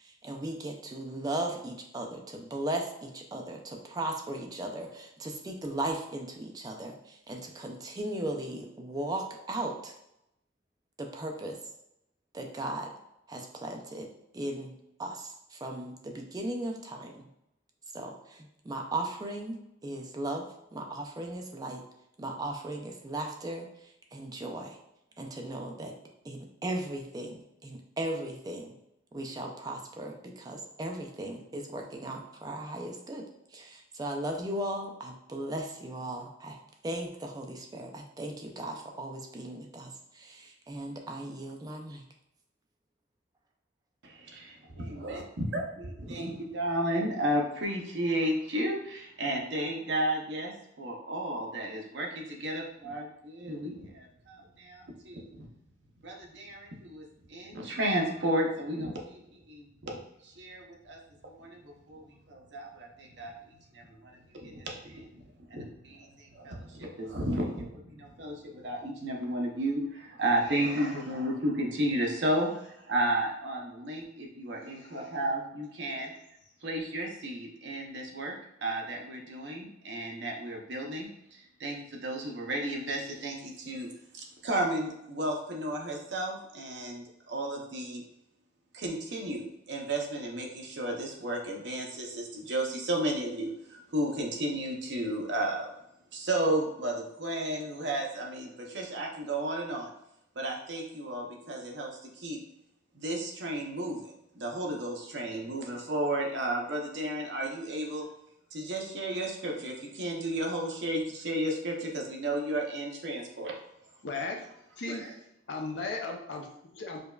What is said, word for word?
And we get to love each other, to bless each other, to prosper each other, to speak life into each other, and to continually walk out the purpose that God has planted in us from the beginning of time. So my offering is love, my offering is light, my offering is laughter and joy, and to know that in everything, in everything, we shall prosper because everything is working out for our highest good. So I love you all. I bless you all. I thank the Holy Spirit. I thank you, God, for always being with us. And I yield my mic. Amen. Thank you, darling. I appreciate you. And thank God, yes, for all that is working together for our good. We have come down to Brother Darren, who is in transport. So we're going to see if he can share with us this morning before we close out. But I thank God for each and every one of you. It has been an amazing fellowship this morning. It would be no fellowship without each and every one of you. Uh, thank you for those who continue to sow. Uh, on the link, if you are in Clubhouse, you can place your seed in this work uh, that we're doing and that we're building. Thank you for those who've already invested. Thank you to Carmen Wealthpreneur herself and all of the continued investment in making sure this work advances. Sister Josie, so many of you who continue to uh, sow, Mother Gwen, who has, I mean, Patricia, I can go on and on. But I thank you all because it helps to keep this train moving, the Holy Ghost train moving forward. Uh, Brother Darren, are you able to just share your scripture? If you can't do your whole share, you can share your scripture because we know you're in transport. Well, actually, I'm there. I'm, I'm, I'm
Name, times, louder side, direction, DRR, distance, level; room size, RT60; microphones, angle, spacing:
voice 1, 0.0-9.9 11.0-11.6 12.3-12.9 13.3-14.1 14.3-14.7 15.0-17.3 17.9-20.4 20.7-21.8 22.2-23.7 24.1-24.8 25.2-25.9 26.2-28.7 29.1-33.2 33.5-36.6 36.8-42.0, right 1 dB, 20° right, 1 dB, 0.3 m, -37 dB
voice 2, 45.0-55.5 56.0-60.0 60.2-63.3 63.7-65.2 65.5-76.1 76.6-78.3 78.6-83.9 84.1-88.0 88.7-95.7 96.1-99.9 100.4-102.4 102.9-108.1 108.5-113.5 114.9-115.1, right 1 dB, 60° right, 0 dB, 0.7 m, -33 dB
voice 3, 74.7-75.1 114.0-114.5 114.8-115.0 115.5-117.0, left 3 dB, 65° left, 1 dB, 0.6 m, -37 dB
5.0 x 2.3 x 2.3 m, 0.82 s
head